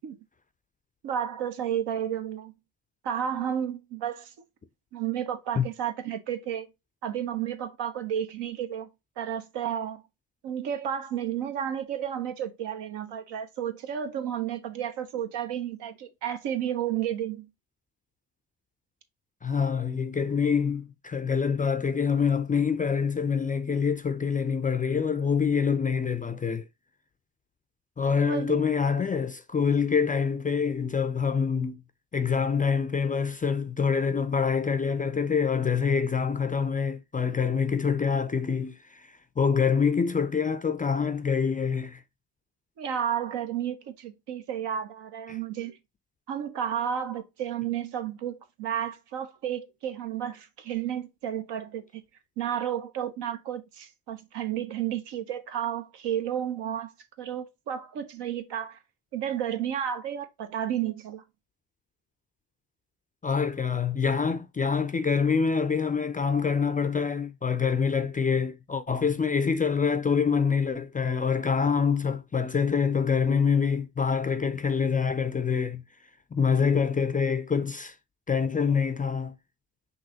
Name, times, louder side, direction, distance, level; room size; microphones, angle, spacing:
voice 1, 1.0-2.5 3.0-4.3 4.9-6.7 7.0-8.9 9.2-10.0 10.4-17.5 28.2-28.6 42.8-45.8 46.3-52.0 52.4-56.9 57.2-58.8 59.1-61.2, right 9 dB, 65° right, 0.8 m, -32 dB
voice 2, 19.4-26.6 28.0-31.8 32.1-42.0 45.3-45.4 63.2-75.8 76.3-77.9 78.3-79.3, left 6 dB, 20° left, 0.4 m, -26 dB
5.4 x 2.7 x 2.8 m
hypercardioid pair, 45°, 43 cm